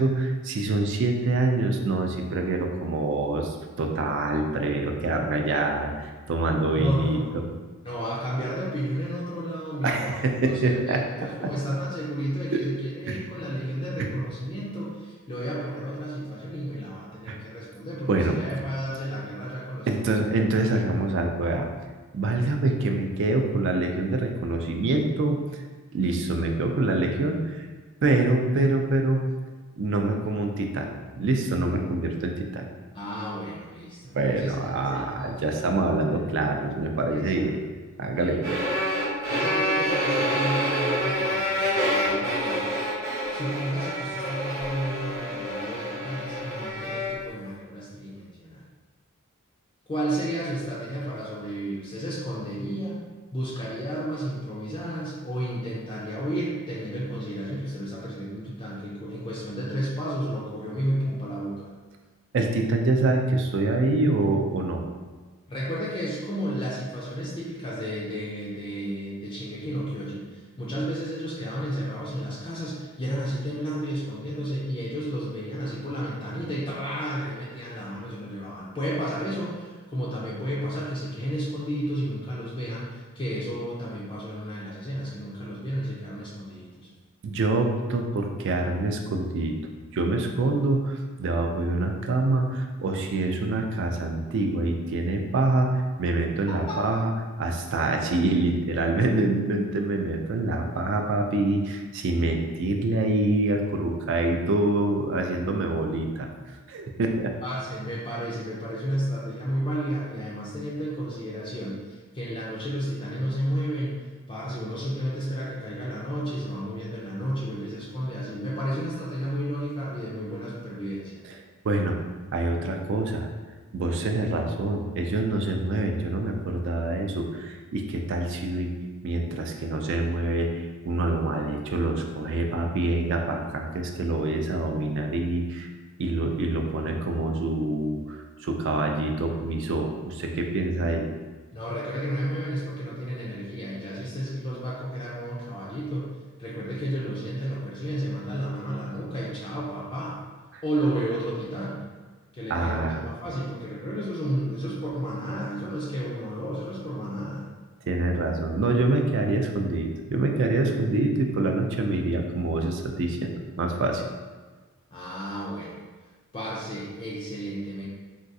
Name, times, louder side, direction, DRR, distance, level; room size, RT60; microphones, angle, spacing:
voice 1, 0.0-7.5 9.8-11.0 11.4-11.5 12.5-12.6 13.1-13.2 14.0-14.1 17.3-17.4 18.1-18.4 19.9-21.7 22.1-25.6 25.9-27.7 28.0-29.2 29.8-32.7 34.1-37.6 38.0-38.6 62.3-64.8 87.2-89.6 89.9-97.1 97.4-106.3 106.7-107.3 121.2-121.3 121.6-122.0 122.3-123.3 123.7-128.7 129.0-135.7 136.0-141.1 150.5-150.6 152.5-153.0 157.9-164.0, right 2 dB, 55° right, 4 dB, 0.3 m, -26 dB
voice 2, 6.7-7.4 7.8-10.1 10.5-20.2 32.9-34.5 34.9-35.4 37.1-37.5 38.1-38.4 39.3-42.8 43.3-48.6 49.9-53.0 53.3-61.7 65.5-86.9 96.7-96.8 107.4-114.0 114.3-121.2 141.5-146.1 146.4-150.2 150.6-151.8 152.3-157.5 164.9-165.8 166.3-167.9, equal, 25° left, -6 dB, 0.4 m, -32 dB
Violin scratch, 38.4-47.2, equal, 15° right, 0.6 m, -27 dB
3.5 x 2.3 x 2.6 m, 1.4 s
head